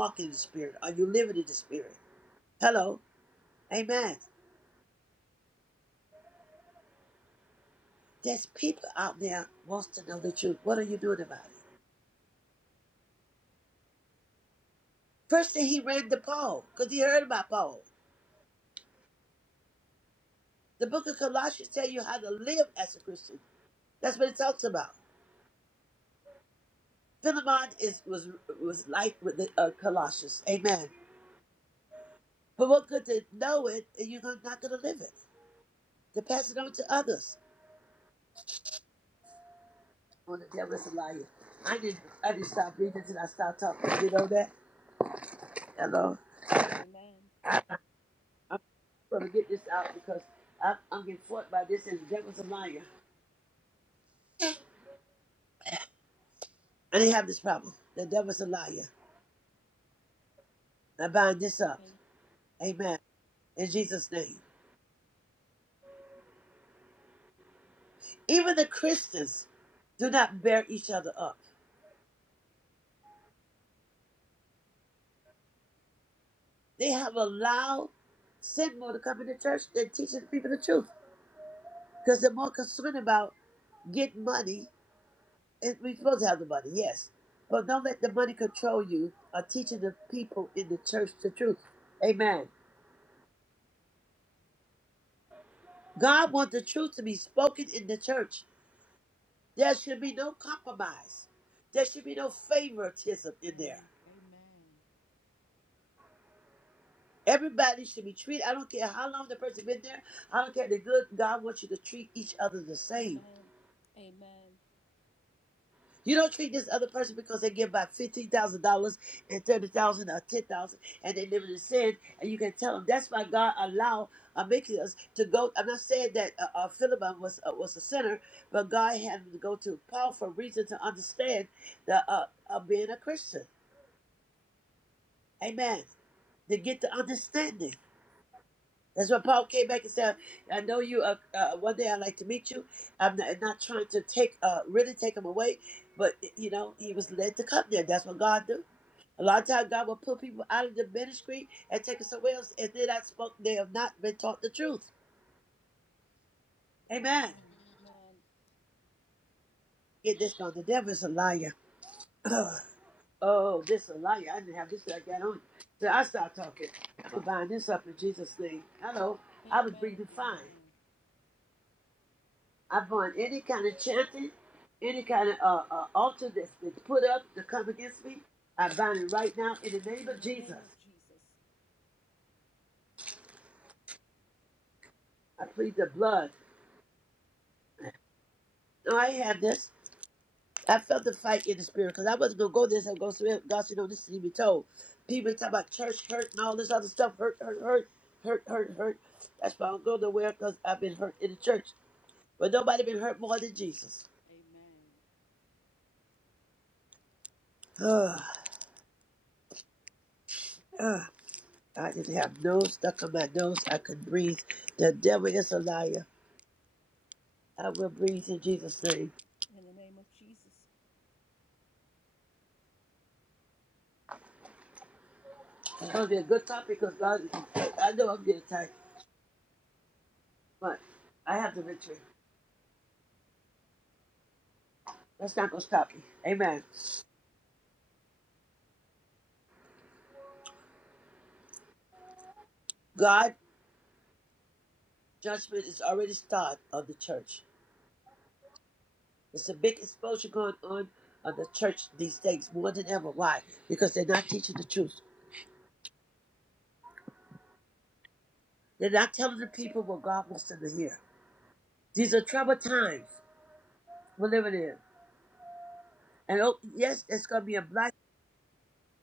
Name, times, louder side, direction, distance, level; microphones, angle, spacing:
voice 1, 0.0-1.9 2.6-3.0 3.7-4.2 8.2-11.5 15.3-17.8 20.8-23.4 24.0-24.9 26.3-26.4 27.2-31.0 31.9-32.2 32.6-35.1 36.2-37.4 38.5-38.8 39.3-39.6 40.3-44.5 45.0-46.8 47.4-47.8 48.5-48.6 49.1-50.2 50.6-53.0 54.4-55.0 55.6-55.9 56.9-58.9 61.0-61.8 62.6-63.0 63.6-64.4 65.8-66.2 68.0-69.4 70.0-71.3 73.1-73.2 76.8-77.9 78.4-83.3 83.8-84.7 85.6-87.1 87.5-91.6 92.0-92.5 95.3-98.4 99.6-101.2 101.7-103.8 107.3-113.2 116.1-124.1 124.4-133.4 135.4-135.8 136.5-137.8 139.0-148.6 149.2-154.8 156.9-157.3 160.0-161.5 161.8-162.7 163.2-165.4 165.8-169.2 169.5-170.4 172.7-174.4 174.8-178.2 178.6-180.4 183.0-183.2 183.9-184.0 185.4-186.3 187.8-187.9 188.8-189.7 190.6-197.9 198.2-199.0 199.4-201.6 202.4-204.0 207.8-208.6 209.5-209.6 210.3-211.4 211.8-216.0 217.6-219.1 224.1-224.5 225.2-228.9 230.6-230.8 231.3-232.0 234.9-237.0 240.1-240.6 242.0-242.3 243.0-243.3 245.2-247.4 249.3-250.9 251.2-253.4 253.7-255.0 255.3-255.4 256.8-256.9 258.8-261.0 261.9-263.1 263.9-264.8 265.4-265.8 266.3-267.9, right 1 dB, 5° right, 0.4 m, -31 dB
voice 2, 46.7-47.3 61.8-62.0 112.9-113.5 113.9-114.6 157.6-158.2 169.4-170.1 180.0-181.4 219.5-220.7, left 1 dB, 30° left, 6.9 m, -55 dB
voice 3, 103.5-104.8 156.9-157.6 170.1-170.9 204.2-205.0, left 2 dB, 70° left, 4.4 m, -59 dB
head